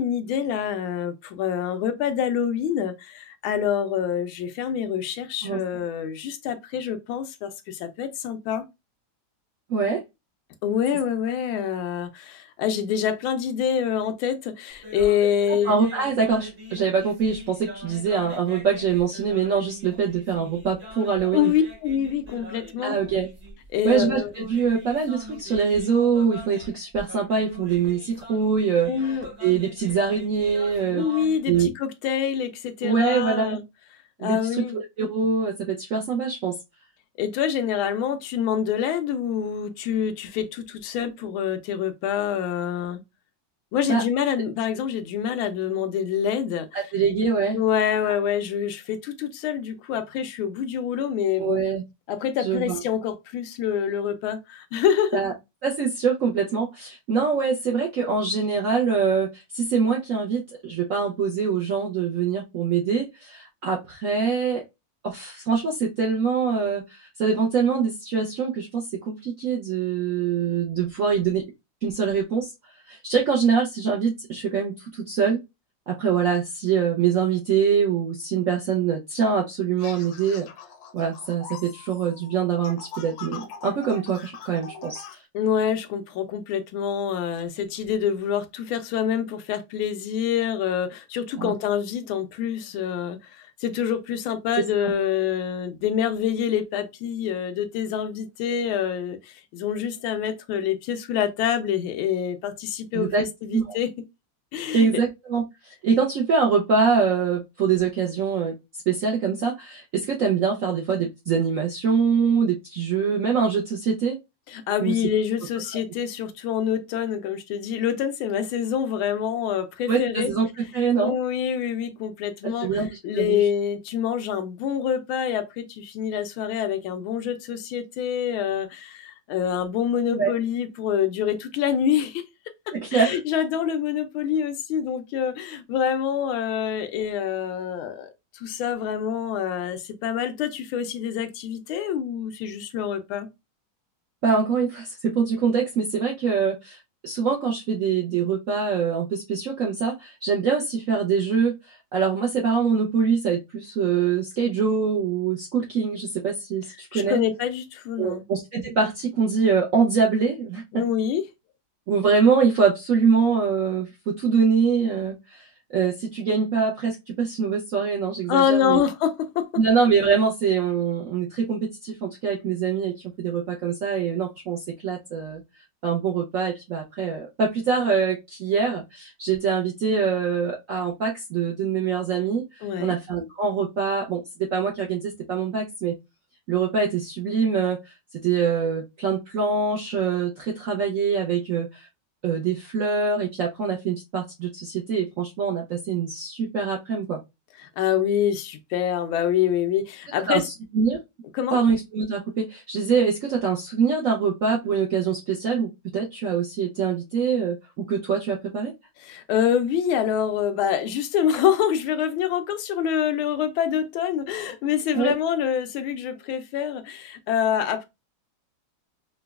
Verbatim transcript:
Une idée là, heu, pour, heu, un repas d'Halloween. Alors, heu, je vais faire mes recherches, Comment ça? heu, juste après je pense parce que ça peut être sympa. Ouais, Ouais, c'est ouais, ouais, heu, ah j'ai déjà plein d'idées, heu, en tête et un repas ah d'accord, j j'avais pas compris, je pensais que tu disais un un repas que j'avais mentionné, mais non, juste le fait de faire un repas pour Halloween. oui, oui, oui, Ah complètement OK. et Ouais, je vois, heu j'avais vu, heu, pas mal de trucs sur les réseaux où ils font des trucs super sympas, ils font des mini citrouilles, heu, mmh, des des petites araignées, heu, oui, des petits des cocktails et ouais, voilà, cetera, des ah petits trucs pour oui. l'apéro, heu, ça peut être super sympa, je pense. Et toi, généralement, tu demandes de l'aide ou tu tu fais tout toute seule pour, heu, tes repas, heu? Moi, j'ai du Bah, mal à dem par exemple, j'ai du mal à demander de l'aide. à déléguer, ouais. Ouais, ouais, ouais, je je fais tout toute seule, du coup, après, je suis au bout du rouleau, mais Ouais, après, tu je vois. apprécies encore plus le le repas. Ça ça c'est sûr complètement. Non, ouais, c'est vrai qu'en général, heu, si c'est moi qui invite, je vais pas imposer aux gens de venir pour m'aider. Après, oh, franchement, c'est tellement, heu, ça dépend tellement des situations que je pense que c'est compliqué de de pouvoir y donner une seule réponse. Je dirais qu'en général, si j'invite, je fais quand même tout toute seule. Après voilà, si, heu, mes invités ou si une personne tient absolument à m'aider, voilà, ça ça fait toujours, heu, du bien d'avoir un petit peu d'aide, mais un peu comme toi j quand même, je pense. Ouais, je comprends complètement, heu, cette idée de vouloir tout faire soi-même pour faire plaisir, heu, surtout quand tu invites en plus, heu, c'est toujours plus sympa C'est ça. de d'émerveiller les papilles, heu, de tes invités, heu, ils ont juste à mettre les pieds sous la table et et participer aux Exactement, festivités. Et exactement. Et quand tu fais un repas, heu, pour des occasions, heu, spéciales comme ça, est-ce que tu aimes bien faire des fois des petites animations, des petits jeux, même un jeu de société? ah Ou oui, c'est les jeux de société, surtout en automne, comme je te dis. L'automne, c'est ma saison vraiment, heu, ouais, c'est ta préférée. saison préférée, non? Oui, oui, oui, Ah, j'ai complètement. bien j'ai bien vu. Les tu manges un bon repas et après tu finis la soirée avec un bon jeu de société, heu heu, un bon Ouais, Monopoly pour, heu, durer toute la nuit. c'est clair. J'adore le Monopoly aussi, donc heu, vraiment, heu et heu, tout ça vraiment, heu, c'est pas mal. Toi, tu fais aussi des activités ou c'est juste le repas? Bah, encore une fois, ça dépend du contexte, mais c'est vrai que souvent quand je fais des des repas, heu, un peu spéciaux comme ça, j'aime bien aussi faire des jeux. Alors moi, c'est pas vraiment Monopoly, ça va être plus, heu, Skyjo ou Skull King, je sais pas si si tu Je connais? connais pas du tout, On non. on se fait des parties qu'on dit, heu, endiablées, Oui. où vraiment il faut absolument, heu, faut tout donner, heu heu, si tu gagnes pas presque tu passes une mauvaise soirée. Non, Oh j'exagère, mais non! non, non, mais vraiment c'est on on est très compétitifs en tout cas avec mes amis avec qui on fait des repas comme ça et non franchement on s'éclate, heu, fait un bon repas et puis, bah, après, heu, pas plus tard, heu, qu'hier, j'ai été invitée, heu, à un PACS de deux de mes meilleurs amis. On a Ouais. fait un grand repas. Bon, c'était pas moi qui organisais, c'était pas mon PACS, mais le repas était sublime, heu, c'était, heu, plein de planches, heu, très travaillé avec, heu heu, des fleurs et puis après on a fait une petite partie de jeux de société et franchement on a passé une super aprèm, quoi. Ah oui, super, bah oui, oui, oui. Toi, tu as Après un c souvenir comment? pardon, excuse-moi de t'avoir coupé. Je disais, est-ce que toi, tu as un souvenir d'un repas pour une occasion spéciale où peut-être tu as aussi été invité, heu, ou que toi tu as préparé? Heu, oui, alors, heu, bah, justement, je vais revenir encore sur le le repas d'automne, mais c'est Ouais. vraiment le celui que je préfère. Heu, ap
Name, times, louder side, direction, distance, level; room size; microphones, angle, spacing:
voice 1, 0.0-8.6 10.6-15.7 21.3-23.0 23.7-24.3 28.9-29.3 30.9-33.6 34.2-34.8 37.2-43.0 43.7-46.9 47.5-51.6 52.1-55.2 85.3-103.9 104.5-105.0 114.5-120.3 121.0-132.2 132.7-138.1 138.3-143.3 156.9-158.2 160.7-161.2 168.3-169.5 182.6-183.0 197.8-200.4 201.3-201.6 209.0-217.9, left 9 dB, 90° left, 1.4 m, -26 dB
voice 2, 9.7-10.0 15.6-21.5 22.8-23.3 23.8-31.1 31.5-31.7 32.8-33.6 34.2-36.6 43.9-44.0 46.7-47.6 48.0-48.1 51.4-51.8 52.4-52.8 55.1-55.3 55.6-64.6 65.0-71.4 71.8-72.5 72.9-75.4 75.9-80.5 80.9-85.0 91.4-91.5 94.6-94.9 102.9-103.2 103.5-103.8 104.7-108.6 108.9-114.2 114.8-115.1 115.6-115.8 119.9-121.2 122.6-122.9 123.1-123.5 130.1-130.3 132.7-133.2 144.2-146.8 147.0-157.2 158.0-160.8 161.9-168.8 169.6-175.4 175.8-186.0 186.5-191.9 192.2-197.2 200.2-201.0 201.5-208.7 214.9-215.2, right 6 dB, 75° right, 0.7 m, -24 dB
sound 1, 14.7-31.6, equal, 35° right, 0.9 m, -42 dB
sound 2, 79.8-85.2, left 6 dB, 75° left, 1.2 m, -42 dB
4.9 x 2.2 x 2.3 m
omnidirectional pair, 2.2 m